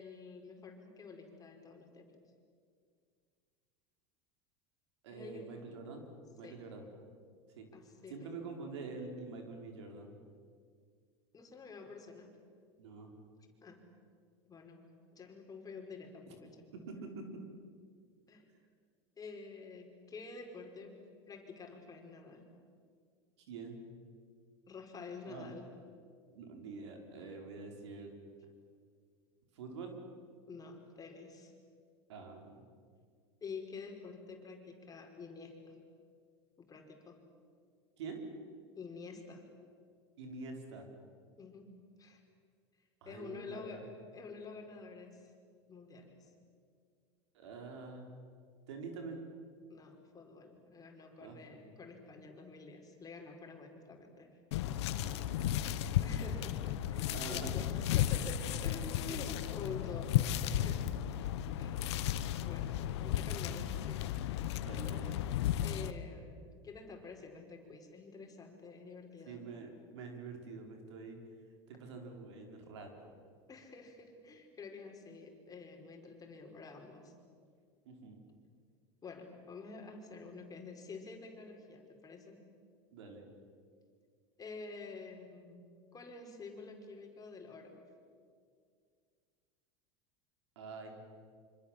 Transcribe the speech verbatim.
El mejor basquetbolista de todos los tiempos. Eh, Michael Jordan. Michael Sí, Jordan. Sí. así Siempre me mismo. confunde él y Michael B. Jordan. No son la misma persona. No. Ah, bueno, ya no me confundiré tampoco, che. Eh, ¿qué deporte practica Rafael Nadal? ¿Quién? Rafael Ah, Nadal. no, ni idea. Eh, voy a decir fútbol. No, tenis. Ah, ¿Y qué deporte practica Iniesta? ¿O practicó? ¿quién? Iniesta. Iniesta. Ujú. Es Ay, uno de los, ga- no. es uno de los ganadores mundiales. Ah, tenis también. No, fútbol. Ganó con, Ah, eh, con España en dos mil diez. Le ganó a Paraguay justamente. ah, Un dos. Bueno, vamos a cambiar un poquito. Eh, ¿qué te está pareciendo este quiz? Es interesante, es sí, divertido. me, me es divertido. Me estoy, estoy pasando un buen rato. Creo que es así, eh, muy entretenido para ambos. Ujú. Bueno, vamos a hacer uno que es de ciencia y tecnología, ¿te parece? Dale. Em, ¿cuál es el símbolo químico del oro? Ay.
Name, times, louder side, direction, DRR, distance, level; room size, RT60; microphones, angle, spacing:
voice 1, 0.0-2.2 5.1-5.5 6.4-6.6 7.7-8.3 11.3-12.3 13.6-13.9 14.4-16.7 18.3-18.5 19.2-21.0 21.3-22.5 24.7-25.7 27.2-27.4 30.5-31.5 33.4-35.8 36.6-37.2 38.8-39.5 41.4-42.2 43.0-45.3 45.7-46.3 49.7-54.4 56.0-60.9 61.6-62.1 62.4-64.2 65.6-69.5 70.8-70.9 73.5-77.2 79.0-82.5 84.4-87.9, left 4 dB, 25° left, 3 dB, 5.0 m, -49 dB
voice 2, 5.0-6.0 6.4-6.8 7.5-7.7 8.1-10.2 12.8-13.1 16.3-16.4 16.7-17.4 23.5-23.8 25.2-25.5 26.3-28.1 29.5-29.9 32.1-32.6 38.0-38.2 40.2-40.9 43.0-43.9 47.3-48.1 48.7-49.2 51.2-51.8 55.0-55.4 57.1-57.5 64.6-65.2 69.3-71.2 71.7-73.1 77.8-78.2 82.9-83.3 90.6-91.0, right 4 dB, 85° right, 3 dB, 4.6 m, -46 dB
sound 1, 54.5-65.9, left 11 dB, 80° left, 1.2 m, -34 dB
26.0 x 26.0 x 7.6 m, 2.1 s
supercardioid pair, 105°, 14 cm